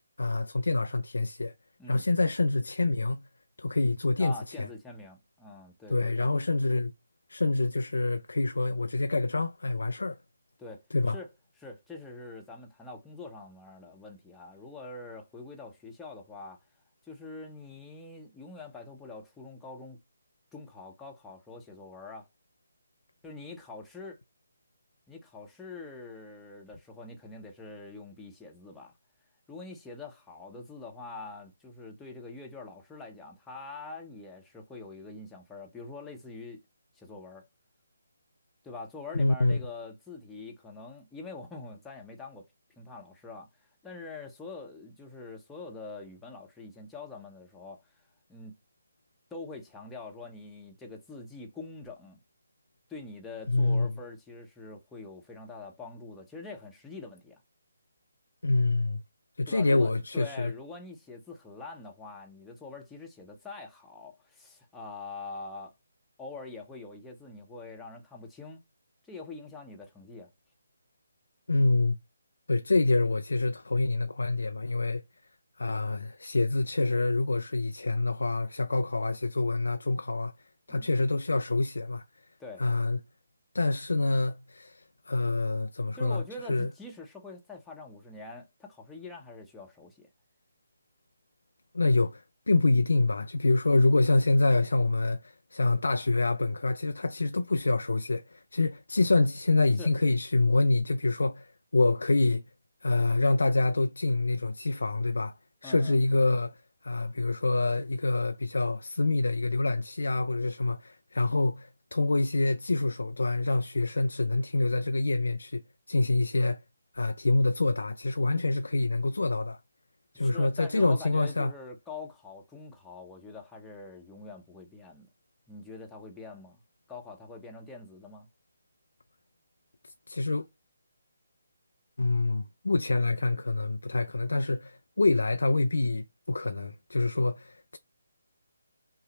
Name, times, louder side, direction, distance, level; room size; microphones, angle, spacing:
voice 1, 0.2-1.5 1.9-3.2 3.6-4.7 5.9-6.9 7.3-10.2 10.9-11.2 39.2-39.6 53.5-53.9 58.4-59.0 59.4-60.5 71.5-72.0 72.5-75.0 75.6-80.3 80.7-82.0 82.6-83.0 83.5-86.2 86.5-86.7 91.7-102.4 102.8-105.4 105.6-115.6 115.9-116.6 116.9-119.6 120.1-121.5 129.8-130.5 132.0-137.8, left 2 dB, 70° left, 0.3 m, -26 dB
voice 2, 4.2-6.3 10.6-11.3 11.6-16.6 17.0-20.0 20.5-22.3 23.2-24.2 25.1-29.0 29.5-36.6 36.9-37.5 38.6-43.5 43.8-47.9 48.3-48.6 49.3-52.2 52.9-57.4 59.5-65.7 66.2-68.6 69.0-70.3 80.7-80.9 82.4-82.6 85.9-90.1 99.8-99.9 105.6-106.0 120.1-125.1 125.5-126.6 126.9-128.3, left 3 dB, 5° left, 0.8 m, -44 dB
5.6 x 2.0 x 3.0 m
figure-of-eight pair, 145°, 0 cm